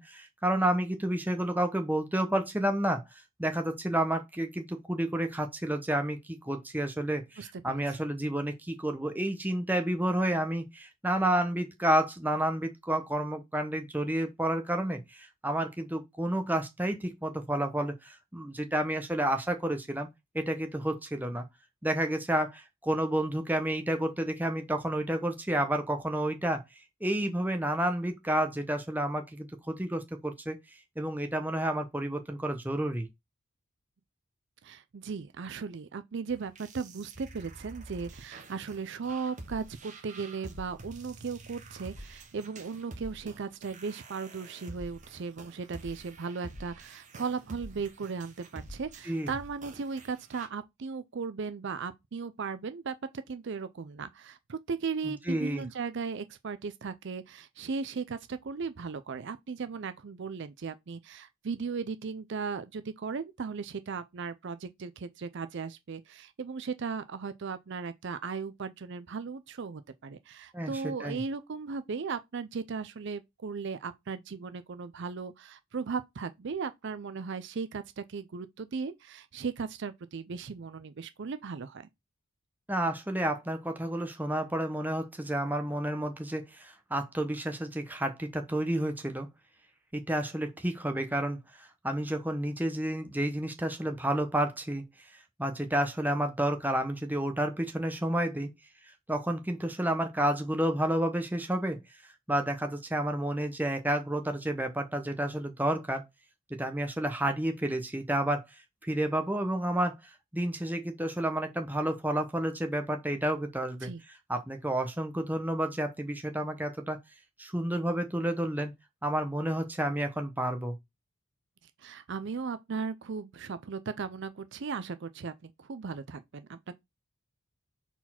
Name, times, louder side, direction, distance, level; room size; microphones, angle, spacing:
voice 1, 0.0-3.0 3.4-20.1 20.3-21.4 21.8-26.6 27.0-30.6 31.0-33.1 49.1-49.3 55.0-55.7 70.5-71.2 82.7-89.3 89.9-94.8 95.4-98.5 99.1-101.8 102.3-106.0 106.5-108.5 108.8-110.0 110.3-113.9 114.3-117.0 117.4-118.7 119.0-120.7, right 1 dB, 10° right, 0.9 m, -30 dB
voice 2, 7.4-8.0 34.6-52.9 53.3-81.8 113.8-114.0 121.8-126.8, right 5 dB, 55° right, 0.5 m, -37 dB
sound 1, 36.3-50.5, right 2 dB, 35° right, 1.1 m, -47 dB
4.6 x 4.1 x 5.7 m
head